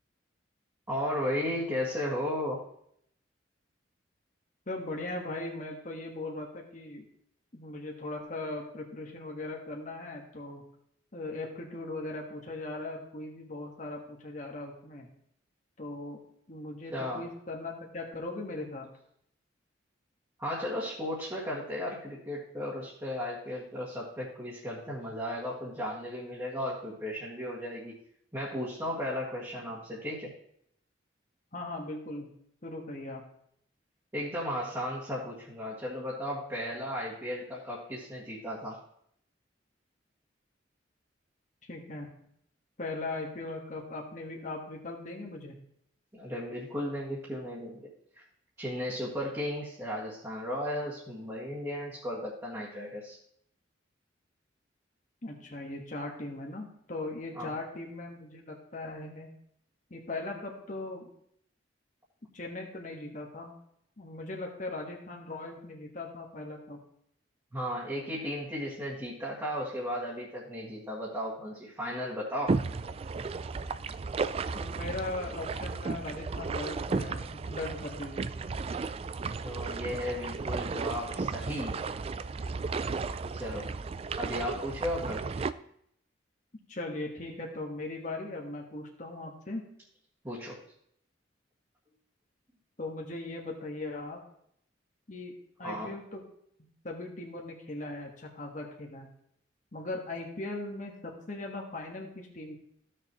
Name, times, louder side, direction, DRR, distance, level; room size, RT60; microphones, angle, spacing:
voice 1, 0.9-2.6 16.9-17.2 20.4-28.0 28.3-30.3 34.1-38.8 46.1-47.9 48.6-53.2 57.3-57.5 67.5-72.7 79.4-81.8 83.3-83.8 84.2-85.4 90.2-90.6 95.6-95.9, equal, 15° right, -8 dB, 1.9 m, -35 dB
voice 2, 4.7-7.0 7.5-10.6 11.1-15.1 15.8-16.2 16.5-18.9 31.5-32.3 32.6-33.2 41.7-42.1 42.8-45.5 55.2-59.3 59.9-61.1 62.3-63.5 64.0-66.8 74.5-78.3 86.7-89.6 92.8-94.2 95.1-95.3 95.6-96.2 96.8-99.1 99.7-102.5, left 2 dB, 40° left, 0 dB, 1.4 m, -39 dB
sound 1, 72.5-85.5, right 4 dB, 30° right, 0.3 m, -34 dB
15.0 x 6.6 x 3.0 m, 0.70 s
head